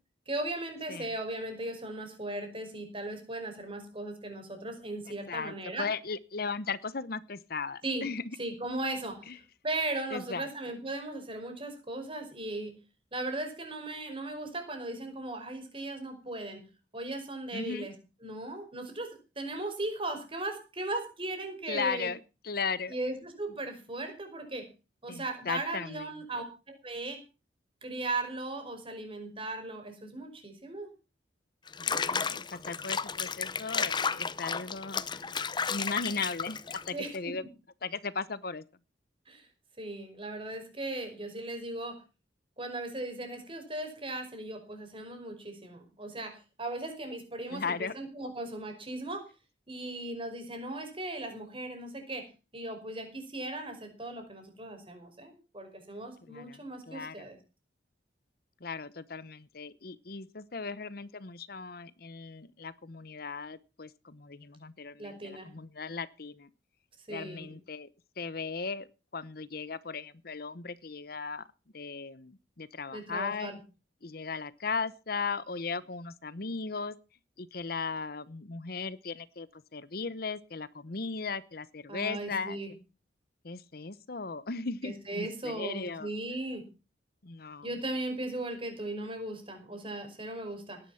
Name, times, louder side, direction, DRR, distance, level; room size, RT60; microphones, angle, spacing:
voice 1, 0.3-5.9 7.8-8.1 8.4-9.3 9.6-12.7 13.1-16.6 16.9-17.9 18.2-22.1 22.9-24.7 25.0-27.2 27.8-30.9 36.9-37.1 39.3-39.5 39.8-42.0 42.6-49.3 49.7-52.3 52.5-57.4 65.0-65.5 67.1-67.6 72.9-73.6 81.9-82.7 84.8-86.6 87.6-90.8, right 2 dB, 30° right, 6 dB, 5.4 m, -37 dB
voice 2, 5.3-8.4 9.3-9.4 10.1-10.5 17.5-17.9 21.7-22.9 25.1-26.4 31.8-35.2 35.7-37.4 37.8-38.6 47.5-47.9 56.3-57.3 58.6-66.5 67.1-67.9 68.2-68.9 69.1-71.5 71.7-73.5 74.0-77.0 77.4-82.6 83.4-86.1 87.2-87.7, left 4 dB, 55° left, 16 dB, 0.9 m, -37 dB
Water / Bathtub (filling or washing), 31.7-37.2, left 6 dB, 25° left, 0.7 m, -33 dB
17.5 x 11.0 x 5.7 m, 0.33 s
head